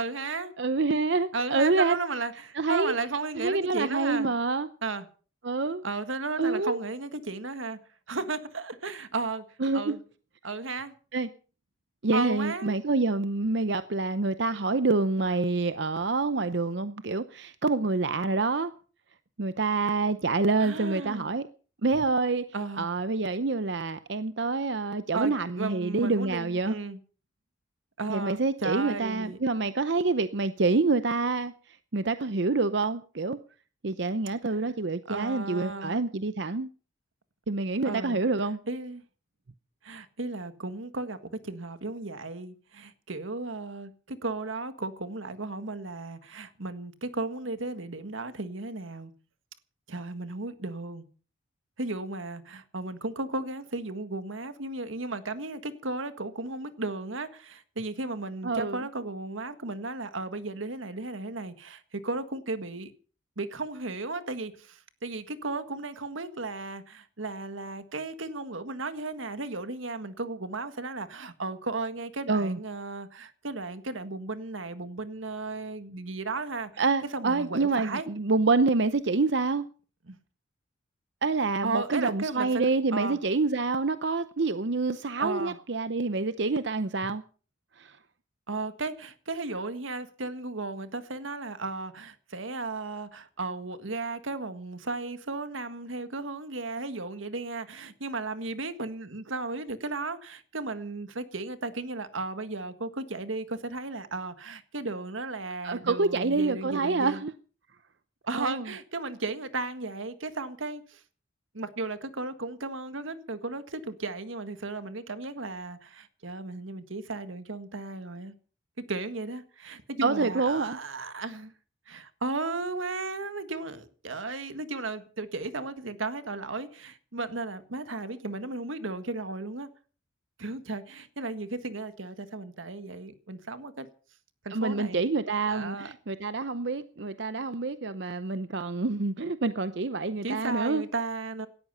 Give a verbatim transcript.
Ừ ha. Ừ ha, Ừ ha, ừ sao ha, nó nó mà lại tao nó mà thấy lại không có tao nghĩ thấy đến cái cái đó là chuyện đó hay ha? mà. Ờ. Ừ, Ờ, sao nó tại là ừ. không nghĩ đến cái chuyện đó ha? Ờ, ừ, ừ ha. Ê, vậy Ờ, thì quá. mày có bao giờ mày gặp là người ta hỏi đường mày ở ngoài đường hông? Kiểu, có một người lạ nào đó, người ta chạy lên xong người ta À! hỏi: "Bé ơi, Ờ. ờ, bây giờ giống như là em tới, ơ, chợ Ờ, Bến Thành mà thì đi mình đường muốn nào đi vậy?" ừm. Thì mày Ờ, sẽ trời chỉ người ta, ơi! nhưng mà mày có thấy cái việc mày chỉ người ta, người ta có hiểu được hông? Kiểu, "Chị chạy ngã tư đó, chị quẹo trái, xong chị quẹo phải, Ờ. xong chị đi thẳng." Thì mày nghĩ người ta có Ờ, hiểu được hông? ý ý là cũng có gặp một cái trường hợp giống vậy. Kiểu, ơ, cái cô đó cổ cũng lại cổ hỏi mình là mình cái cô muốn đi tới cái địa điểm đó thì như thế nào. Trời ơi, mình hông biết đường. Thí dụ mà, ờ, mình cũng có cố gắng sử dụng Google Maps giống như nhưng mà cảm giác là cái cô đó cổ cũng hông biết đường á. Tại vì khi mà mình cho cô Ừ. đó coi Google Maps cái mình nói là "Ờ, bây giờ đi thế này, đi thế này, thế này." Thì cô đó cũng, kiểu, bị bị không hiểu á, tại vì tại vì cái cô đó cũng đang không biết là là là cái cái ngôn ngữ mình nói như thế nào. Thí dụ đi nha, mình coi Google Maps sẽ nói là "Ờ, cô ơi ngay cái Ừ. đoạn, ờ, cái đoạn cái đoạn Bùng Binh này, Bùng Binh, ơ, gì gì gì đó ha, Ê, cái xong ê, mình quẹo nhưng mà phải." Bùng Binh thì mày sẽ chỉ sao? Ý là một Ờ, cái ý là vòng cái mình xoay sẽ đi thì mày sẽ ờ. chỉ làm sao? Nó có ví dụ như sáu Ờ. ngách ra đi thì mày sẽ chỉ người ta làm sao? Ờ, cái cái thí dụ đi ha, trên Google người ta sẽ nói là, ờ, sẽ, ơ, ờ, quẹo ra cái vòng xoay số năm theo cái hướng ra, thí dụ vậy đi ha. Nhưng mà làm gì biết mình ừm, sao mà biết được cái đó, cái mình phải chỉ người ta, kiểu như là, ờ, bây giờ cô cứ chạy đi, cô sẽ thấy là, ờ, cái đường đó là Ờ, cô cứ chạy đường đi gì, rồi đường cô gì, thấy đường hả? gì. Ờ, Ồ. cái mình chỉ người ta như vậy, cái xong cái mặc dù là cái cô đó cũng cảm ơn rất ít rồi cô đó tiếp tục chạy, nhưng mà thực sự là mình cái cảm giác là "Trời ơi, mình hình như mình chỉ sai đường cho người ta rồi á." Cái kiểu vậy đó. Nói chung Ủa, thiệt là, luôn á hả? ờ, ừ, má, nói chung là trời ơi, nói chung là t chỉ xong á thì cảm thấy tội lỗi, mình nên là má thà biết vậy mình nói mình hông biết đường cho rồi luôn á. Kiểu, trời, với lại nhiều khi suy nghĩ là "Trời ơi, tại sao mình tệ như vậy? Mình sống ở cái thành Ờ, phố mình mình này" chỉ người ta, ờ. người ta đã hông biết người ta đã hông biết rồi mà mình còn mình còn chỉ bậy người Chỉ ta sai nữa. người ta nữa.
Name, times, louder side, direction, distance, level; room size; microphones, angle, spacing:
voice 1, 0.0-0.5 1.3-4.3 4.8-5.1 5.8-7.8 8.1-9.4 9.7-10.0 10.4-10.9 12.1-12.8 20.6-21.3 22.5-22.9 25.1-27.0 28.0-29.4 34.5-34.7 35.1-36.0 37.8-38.2 38.7-39.0 39.8-49.1 49.9-51.1 51.8-62.9 63.4-76.8 77.1-78.1 80.1-80.2 81.6-83.2 85.2-85.6 88.5-107.2 108.3-111.0 111.5-118.3 118.9-121.5 121.9-129.7 130.4-133.9 134.4-135.1 135.5-135.9 140.2-141.5, right 3 dB, 85° right, 1.7 m, -35 dB
voice 2, 0.6-2.0 2.5-2.9 3.4-4.7 5.4-5.8 6.4-6.8 9.6-10.0 11.1-11.3 12.0-18.7 19.4-21.5 21.8-22.5 22.8-26.8 28.1-31.5 31.9-33.4 33.8-36.7 37.5-38.6 58.4-58.8 72.3-72.6 76.8-79.7 81.2-87.2 87.8-88.0 105.6-107.3 108.3-108.6 120.0-120.8 134.5-140.8, right 3 dB, 60° right, 0.7 m, -27 dB
18.0 x 13.5 x 5.5 m
head